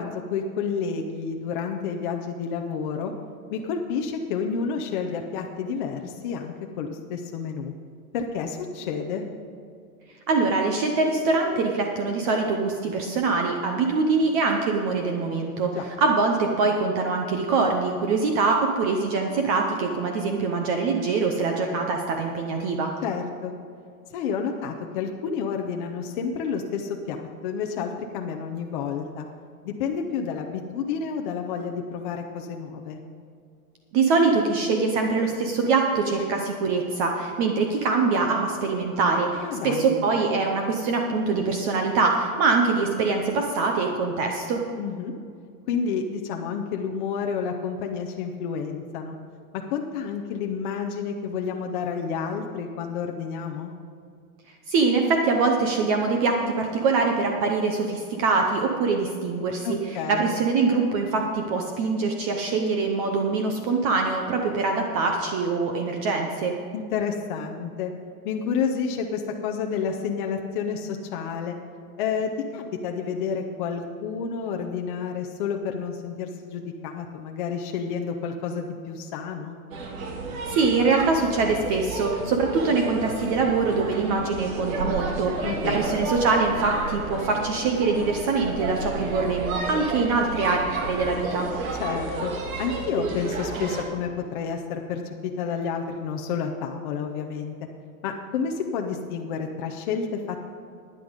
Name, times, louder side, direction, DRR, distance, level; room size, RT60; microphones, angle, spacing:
voice 1, 0.0-3.1 3.5-7.7 8.1-9.2 15.7-15.9 23.0-23.5 24.1-29.3 29.6-33.0 39.3-40.0 44.8-45.1 45.7-49.1 49.5-53.7 59.6-60.3 66.7-67.9 68.2-71.6 72.0-79.6 85.4-86.1 91.7-92.3 92.6-97.5 98.0-100.4, left 6 dB, 35° left, 3 dB, 0.7 m, -30 dB
voice 2, 10.3-22.9 33.9-44.6 54.7-59.8 60.1-66.5 80.5-85.3 85.6-90.6 90.9-91.5, right 4 dB, 25° right, 3 dB, 0.7 m, -23 dB
sound 1, 79.7-93.8, right 3 dB, 65° right, 2.1 m, -31 dB
11.5 x 10.0 x 5.1 m, 2.3 s
supercardioid pair, 170°, 43 cm